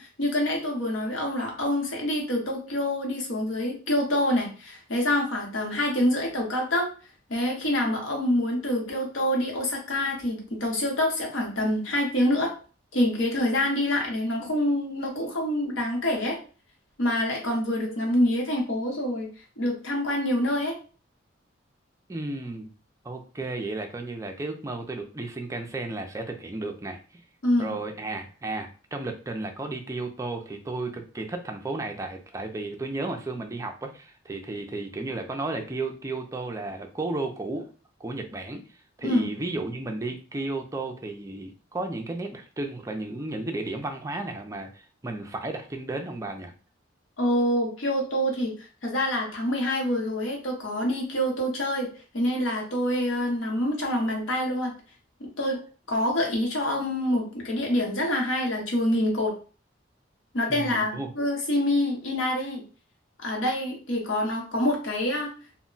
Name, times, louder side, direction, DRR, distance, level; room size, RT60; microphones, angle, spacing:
voice 1, 0.0-6.9 7.3-12.5 12.9-16.4 17.0-19.3 19.6-20.7 27.4-27.7 39.0-39.3 47.2-48.5 48.8-51.9 52.1-54.7 55.2-55.6 55.9-59.3 60.3-62.6 63.2-65.3, left 1 dB, 80° left, 0 dB, 0.9 m, -26 dB
voice 2, 22.1-22.7 23.0-27.2 27.6-37.7 38.0-38.6 39.0-46.5 60.5-61.1, right 2 dB, 15° right, 3 dB, 0.3 m, -33 dB
2.1 x 2.1 x 3.8 m, 0.37 s
head